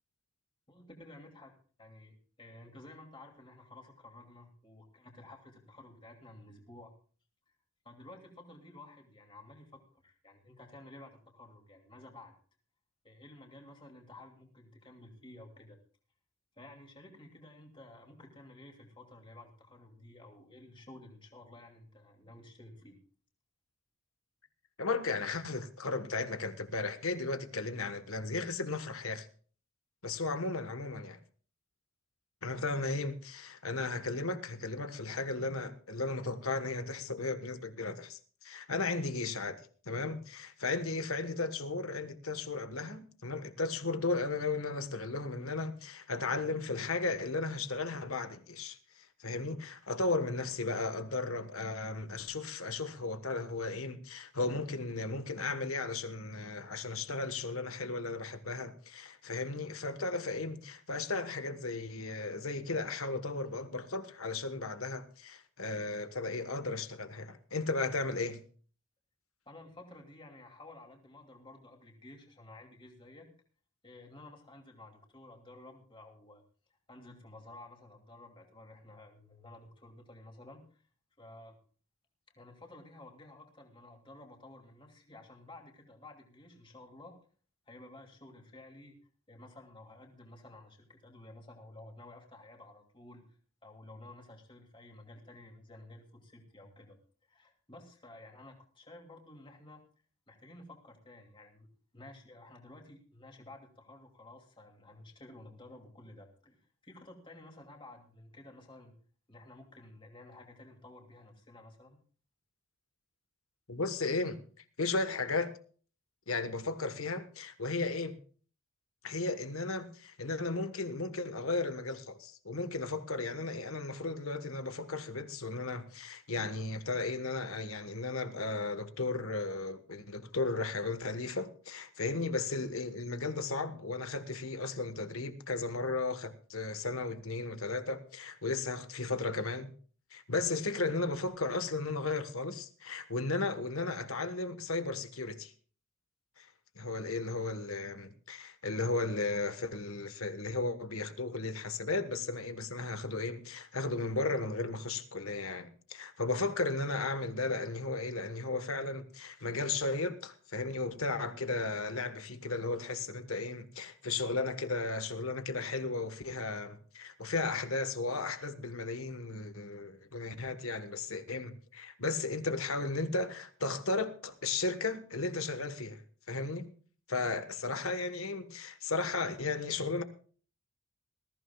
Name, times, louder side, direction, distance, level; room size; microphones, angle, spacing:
voice 1, 0.7-1.5 1.8-6.9 7.5-7.6 7.8-12.3 13.0-15.8 16.6-23.0 69.5-73.3 73.8-76.4 76.7-80.9 81.2-81.6 82.4-87.2 87.7-89.0 89.3-97.0 97.3-99.8 100.3-109.0 109.3-112.0, left 2 dB, 25° left, 2.7 m, -53 dB
voice 2, 24.8-29.3 30.0-31.2 32.4-39.6 39.8-48.8 49.2-68.4 113.7-114.4 114.8-115.5 116.3-118.2 119.0-139.7 140.1-145.5 146.4-146.5 146.7-176.0 176.3-176.7 177.1-180.0, left 3 dB, 85° left, 1.3 m, -35 dB
20.5 x 14.5 x 2.4 m
head